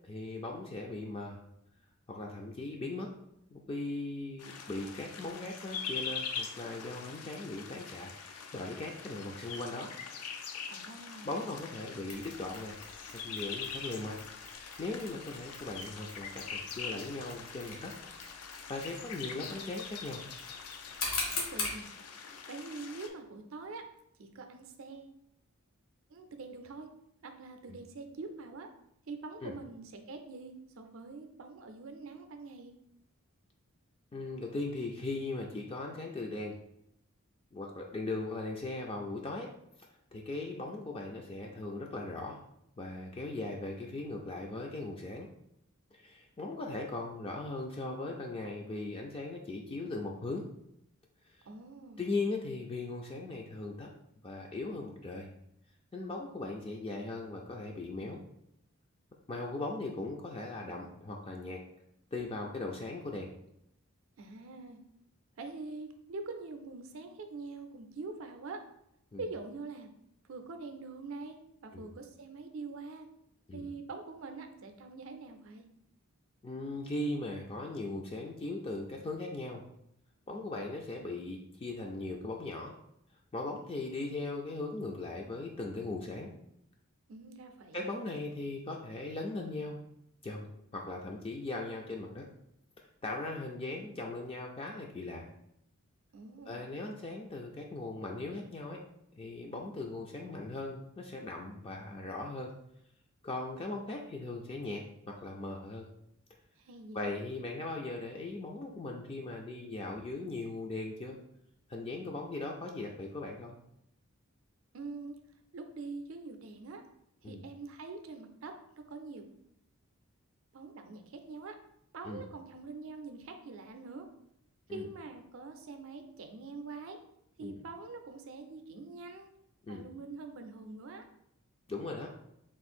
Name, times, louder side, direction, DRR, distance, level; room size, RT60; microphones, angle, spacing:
voice 1, 0.0-1.4 2.1-3.1 3.5-9.9 11.2-12.8 13.2-14.2 14.8-17.9 18.3-18.4 18.7-20.2 27.7-27.8 29.4-29.6 34.1-36.6 37.5-39.5 40.1-42.4 42.8-45.3 45.9-50.4 51.2-51.3 52.0-53.9 54.2-55.3 55.9-58.2 59.3-61.6 62.1-63.3 69.1-69.3 71.7-71.9 73.5-73.7 76.4-79.6 80.3-82.7 83.3-86.3 87.7-89.8 90.2-90.5 90.7-92.2 92.8-95.3 96.5-98.8 99.2-102.5 103.2-105.8 106.9-111.2 111.7-113.6 117.2-117.4 122.0-122.3 124.7-124.9 127.4-127.6 129.7-129.9 131.7-132.1, left 2 dB, 25° left, 1 dB, 0.3 m, -39 dB
sound 1, 4.4-23.1, left 6 dB, 90° left, 0.5 m, -43 dB
voice 2, 10.7-11.3 21.3-21.9 22.5-23.9 24.2-25.2 26.1-26.9 27.2-28.7 29.1-32.7 51.5-52.0 64.2-64.8 65.4-68.7 69.2-69.9 70.3-71.4 71.6-73.1 73.5-75.6 87.1-87.9 96.1-96.6 106.6-107.1 114.7-115.2 115.5-116.8 117.2-119.2 120.5-121.6 121.9-124.1 124.7-127.0 127.4-129.3 129.7-131.0, right 3 dB, 65° right, 6 dB, 0.5 m, -44 dB
Mechanisms, 12.1-21.8, left 3 dB, 70° left, 1.1 m, -42 dB
3.6 x 2.5 x 4.2 m, 0.77 s
head